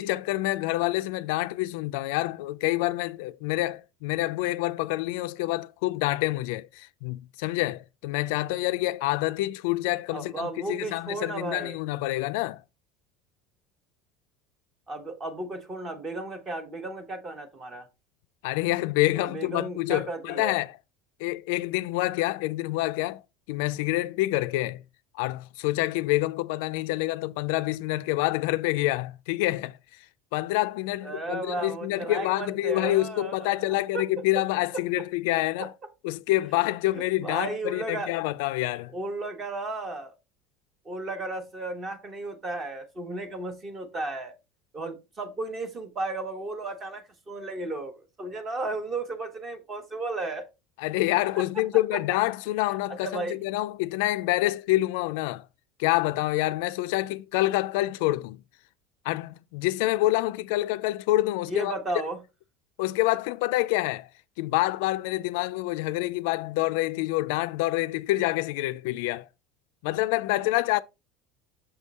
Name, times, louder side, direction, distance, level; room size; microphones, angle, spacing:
voice 1, 0.0-12.6 18.4-20.8 21.2-23.2 23.5-24.8 25.1-30.0 30.3-35.7 36.0-38.9 50.8-55.5 55.8-58.4 59.0-61.7 62.8-64.1 64.4-69.3 69.8-70.8, left 18 dB, 70° left, 0.3 m, -27 dB
voice 2, 10.1-11.8 14.9-17.9 19.1-20.6 31.0-34.1 36.9-38.1 38.9-40.1 40.8-44.3 44.7-50.4 51.4-51.5 51.9-52.0 52.9-53.4 61.5-62.2, right 2 dB, 20° right, 1.0 m, -34 dB
6.7 x 3.6 x 4.1 m
cardioid pair, 175°, 0 cm